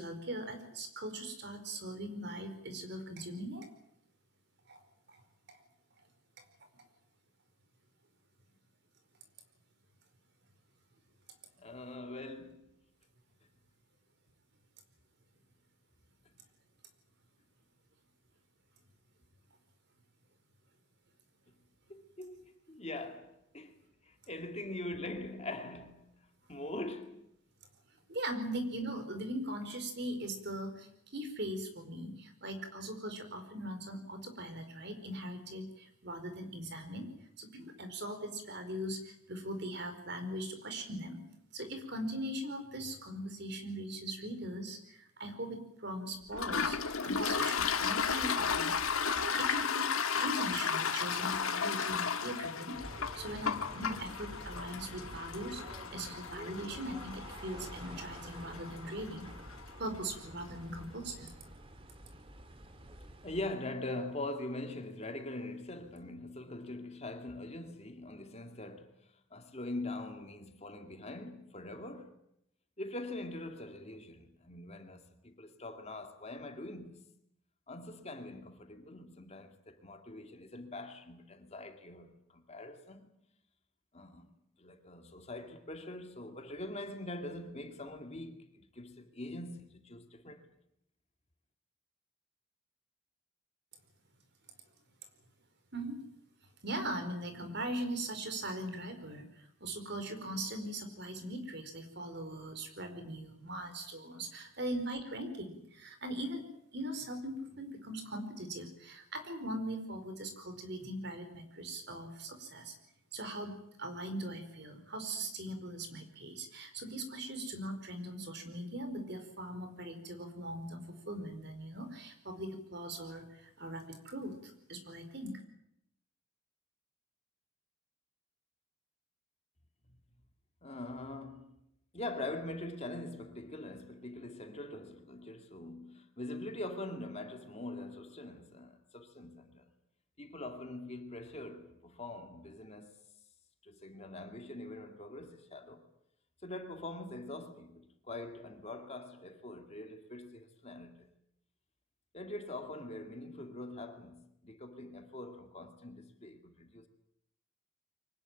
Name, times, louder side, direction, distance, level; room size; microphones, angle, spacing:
voice 1, 0.0-3.7 4.7-4.8 5.1-5.2 5.5-5.6 28.1-37.1 37.4-41.2 41.5-48.7 49.2-52.8 53.2-59.3 59.8-61.3 95.7-96.0 96.6-106.4 106.7-112.8 113.1-125.4, right 1 dB, 55° right, 4.8 m, -40 dB
voice 2, 11.6-12.8 21.9-23.8 24.0-26.2 26.5-27.3 63.2-72.2 72.8-77.0 77.7-83.1 83.9-84.3 84.6-90.6 130.6-131.5 131.9-139.7 140.2-142.9 143.6-145.9 146.4-151.1 152.1-156.9, left 2 dB, 30° left, 2.3 m, -43 dB
Toilet flush, 46.3-59.7, left 6 dB, 90° left, 1.6 m, -34 dB
sound 1, 52.7-63.5, right 1 dB, 25° right, 2.0 m, -49 dB
24.5 x 19.5 x 9.3 m
head